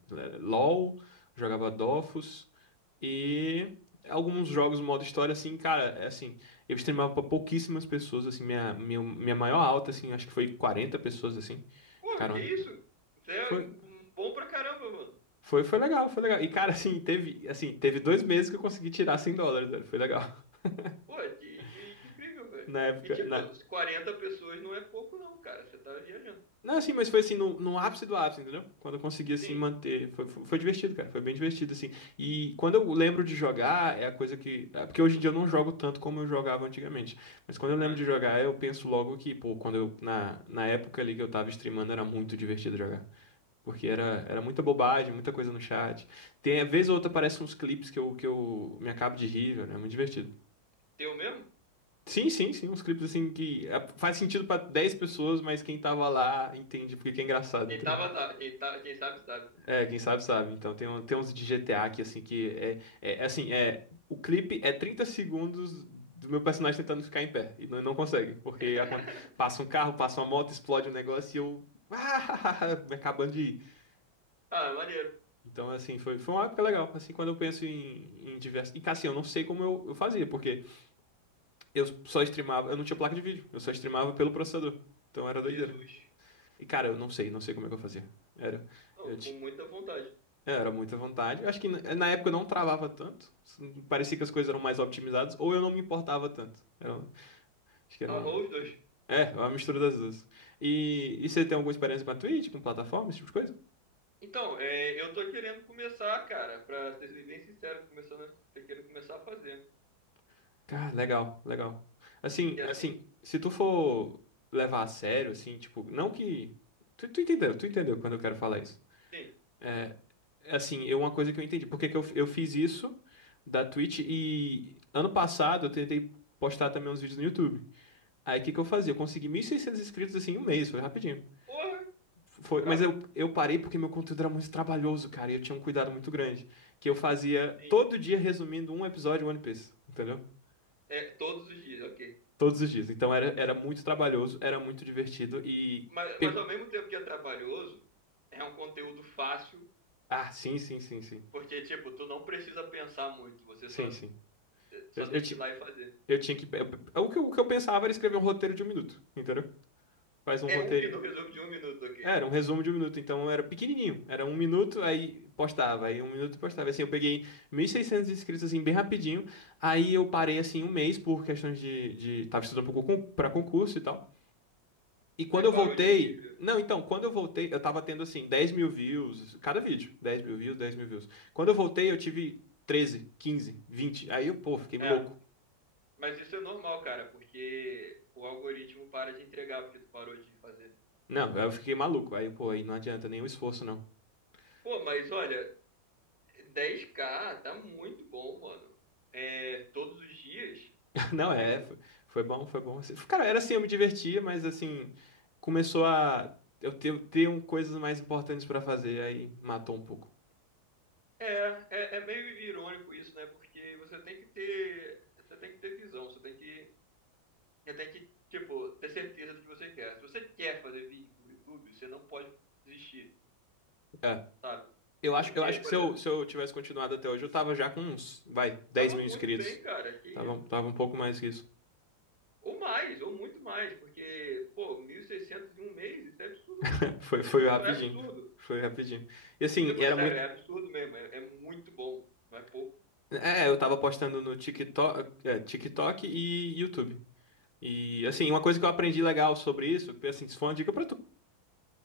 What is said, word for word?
LoL, jogava Dofus e alguns jogos modo história, assim, cara, assim, eu streamava pra pouquíssimas pessoas, assim, minha, minha, minha maior alta, assim, acho que foi quarenta pessoas, assim. Pô, cara, que isso? Você é foi... bom pra caramba, mano. Foi, foi legal, foi legal. E, cara, assim, teve, assim, teve dois meses que eu consegui tirar cem dólares, velho, foi legal. Pô, que, que incrível, velho. Na época... E, tipo, na... quarenta pessoas não é pouco, não, cara, você tá viajando. Não, assim, mas foi assim, no, no ápice do ápice, entendeu? Quando eu consegui, assim, Sim. manter. Foi, foi, foi divertido, cara. Foi bem divertido, assim. E quando eu lembro de jogar, é a coisa que... Porque hoje em dia eu não jogo tanto como eu jogava antigamente. Mas quando eu lembro de jogar, eu penso logo que, pô, quando eu... Na, na época ali que eu tava streamando, era muito divertido jogar. Porque era, era muita bobagem, muita coisa no chat. Tem, às vezes ou outra, aparecem uns clipes que eu, que eu me acabo de rir, velho. É muito divertido. Teu mesmo? Sim, sim, sim, uns clipes assim que faz sentido pra dez pessoas, mas quem tava lá entende porque que é engraçado. Quem, tava, tava, quem, tava, quem sabe, sabe. É, quem sabe, sabe. Então tem, tem uns de G T A aqui, assim, que é, é assim, é, o clipe é trinta segundos do meu personagem tentando ficar em pé, e não, não consegue, porque passa um carro, passa uma moto, explode um negócio e eu, ah, me acabando de ir. Ah, maneiro. Então, assim, foi, foi uma época legal, assim, quando eu penso em, em diversos... E, assim, eu não sei como eu, eu fazia, porque... Eu só streamava, eu não tinha placa de vídeo, eu só streamava pelo processador. Então era doideira. E cara, eu não sei, não sei como é que eu fazia. Era. Oh, eu tinha... Com muita vontade. É, era muita vontade. Eu acho que na época eu não travava tanto. Parecia que as coisas eram mais optimizadas, ou eu não me importava tanto. Era... Acho que era. Ah, os dois. É, uma mistura das duas. E, e você tem alguma experiência com a Twitch, com plataforma, esse tipo de coisa? Então, é, eu tô querendo começar, cara, pra ser bem sincero, começando, tô querendo começar a fazer. Cara, legal, legal. Assim, yeah. assim, se tu for levar a sério, assim, tipo, não que... Tu, tu entendeu, tu entendeu quando eu quero falar isso. Sim. É, assim, é uma coisa que eu entendi. Porque que eu, eu fiz isso da Twitch e ano passado eu tentei postar também uns vídeos no YouTube. Aí o que que eu fazia? Eu consegui mil e seiscentos inscritos, assim, em um mês, foi rapidinho. Porra! Foi, mas eu, eu parei porque meu conteúdo era muito trabalhoso, cara, e eu tinha um cuidado muito grande. Que eu fazia Sim. todo dia resumindo um episódio de One Piece, entendeu? É, todos os dias, ok. Todos os dias. Então era, era muito trabalhoso, era muito divertido e... Mas, mas ao mesmo tempo que é trabalhoso, é um conteúdo fácil. Ah, sim, sim, sim, sim. Porque, tipo, tu não precisa pensar muito, você só, sim, sim. só eu, tem eu que ir lá e fazer. Eu tinha que... Eu, o, que, o que eu pensava era escrever um roteiro de um minuto, entendeu? Faz um é roteiro... um resumo de um minuto, ok. Era um resumo de um minuto, então era pequenininho. Era um minuto, aí postava, aí um minuto postava. Assim, eu peguei mil e seiscentos inscritos, assim, bem rapidinho. Aí eu parei, assim, um mês por questões de... de tava estudando para concurso e tal. E quando é eu voltei... Não, então, quando eu voltei, eu tava tendo, assim, dez mil views, cada vídeo. dez mil views, dez mil views. Quando eu voltei, eu tive treze, quinze, vinte. Aí eu, pô, fiquei é. louco. Mas isso é normal, cara, porque... o algoritmo para de entregar porque tu parou de fazer. Não, eu fiquei maluco. Aí, pô, aí não adianta nenhum esforço, não. Pô, mas olha, dez k tá muito bom, mano. É, todos os dias. Não, é, foi, foi bom, foi bom. Cara, era assim, eu me divertia, mas assim, começou a... Eu ter, ter um, coisas mais importantes pra fazer, aí matou um pouco. É, é, é meio irônico isso, né? Porque você tem que ter... Você tem que ter visão, você tem que... Você tem que, tipo, ter certeza do que você quer. Se você quer fazer vídeo no YouTube, você não pode desistir. É. Sabe? Eu acho, eu acho que se eu, se eu tivesse continuado até hoje, eu tava já com uns, vai, dez mil inscritos. Bem, cara, que... tava, tava um pouco mais que isso. Ou mais, ou muito mais, porque, pô, mil e seiscentos em um mês, isso é absurdo. foi, foi rapidinho. É absurdo. Foi rapidinho. E assim, era sério, muito... É absurdo mesmo, é, é muito bom, não é pouco. É, eu tava postando no TikTok, é, TikTok e YouTube. E, assim, uma coisa que eu aprendi legal sobre isso, assim, isso foi uma dica pra tu.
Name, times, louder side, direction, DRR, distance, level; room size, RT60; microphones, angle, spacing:
voice 1, 0.0-2.4 3.0-3.7 4.0-12.4 13.5-13.6 15.5-20.4 20.8-20.9 21.8-22.1 22.7-23.4 26.6-43.0 43.7-50.3 52.1-58.0 59.7-63.8 64.2-69.0 69.4-71.6 71.9-73.5 75.6-80.8 81.7-84.7 85.1-85.8 86.7-88.0 88.4-89.3 90.5-93.1 93.6-96.5 96.8-97.4 98.0-98.3 99.1-103.5 110.7-111.8 112.0-112.9 113.2-114.1 114.5-116.5 117.0-118.7 119.6-119.9 120.4-122.9 123.5-124.6 124.9-126.0 126.4-127.6 128.3-131.2 132.4-139.7 140.0-140.2 142.4-145.9 146.2-146.3 150.1-151.2 153.7-154.0 155.0-155.3 156.1-156.7 156.9-159.4 160.3-160.9 162.0-174.0 175.2-176.1 176.4-182.3 182.7-185.0 191.1-193.8 200.9-201.6 202.1-204.9 205.4-206.3 206.6-210.0 224.0-224.2 225.0-229.5 230.2-231.4 236.6-237.9 238.5-240.1 243.1-247.0 247.6-250.9, left 3 dB, 30° left, 8 dB, 1.3 m, -31 dB
voice 2, 12.0-12.8 13.2-15.1 21.1-22.7 23.1-26.4 29.4-29.6 37.8-38.0 51.0-51.4 57.7-59.5 68.6-69.2 74.5-75.1 85.5-86.0 89.0-90.1 98.1-98.7 104.2-108.3 108.7-109.6 112.6-113.0 119.1-119.3 131.5-131.9 132.6-132.8 137.6-137.7 140.9-142.1 145.9-147.8 148.3-149.6 151.3-153.9 154.7-155.9 160.5-162.1 175.3-176.3 184.8-185.0 186.0-189.7 189.9-190.7 194.6-195.5 196.3-198.7 199.1-200.7 201.2-201.6 211.2-213.3 213.5-215.0 215.4-216.7 217.7-218.0 218.3-222.3 222.7-223.1 224.4-224.6 225.4-225.9 228.8-230.3 232.4-236.7 237.6-238.3 239.8-242.0 242.3-242.7, right 1 dB, 5° right, 2 dB, 3.6 m, -39 dB
12.0 x 8.1 x 7.6 m, 0.37 s
omnidirectional pair, 2.2 m